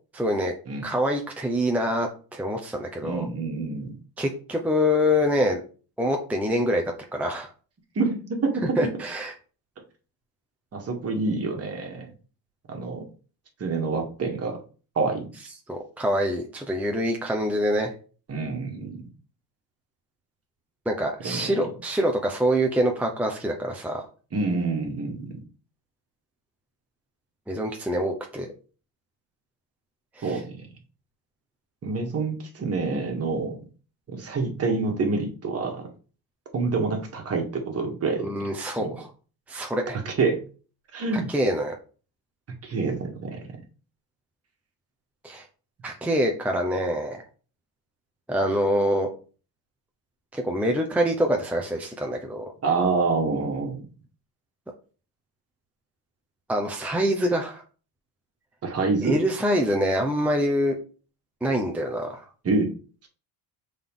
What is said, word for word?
すごいね、うん。可愛くていいなって思ってたんだけうんうんうど、ん。結局ね、思ってにねんぐらい経ってるから。あそこいいよね。あの、狐のワッペンが可愛い。そう、可愛い。ちょっとゆるい感じでね。うん。なんかこれ白、ね。白とかそういう系のパーカー好きだからさ、うんうんうんメゾンキツネ多くて。そうね。メゾンキツネの最大のデメリットは、とんでもなく高いってことぐらいだよね。うん、そう。それ、高え。高えのよ。高えだよね。高えからね、あのー結構メルカリとかで探したりしてたんだけど、ああ、もあの、サイズが、う、サイズ。L サイズね、あんまりないんだよな。え、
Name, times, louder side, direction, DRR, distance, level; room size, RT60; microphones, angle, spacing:
voice 1, 0.1-0.5 0.8-3.3 4.2-5.6 6.0-6.8 7.1-7.5 8.8-9.3 15.7-17.9 20.9-24.1 27.5-28.5 30.1-30.4 38.2-39.1 39.5-40.0 41.3-41.7 45.2-45.4 45.8-47.2 48.3-49.1 50.3-52.5 56.5-57.6 59.0-60.8 61.4-62.3, equal, 5° right, 2 dB, 0.7 m, -25 dB
voice 2, 3.0-4.0 7.9-8.8 10.7-12.1 12.7-13.1 13.6-14.6 14.9-15.3 18.3-19.0 21.2-21.7 24.3-25.4 30.2-30.6 31.8-33.6 34.1-35.9 36.5-38.3 38.8-38.9 40.0-40.4 40.9-41.3 42.6-43.4 52.6-53.8 58.6-59.2 62.4-62.7, right 3 dB, 35° right, 3 dB, 1.6 m, -27 dB
6.6 x 3.9 x 3.7 m, 0.38 s
cardioid pair, 125°, 41 cm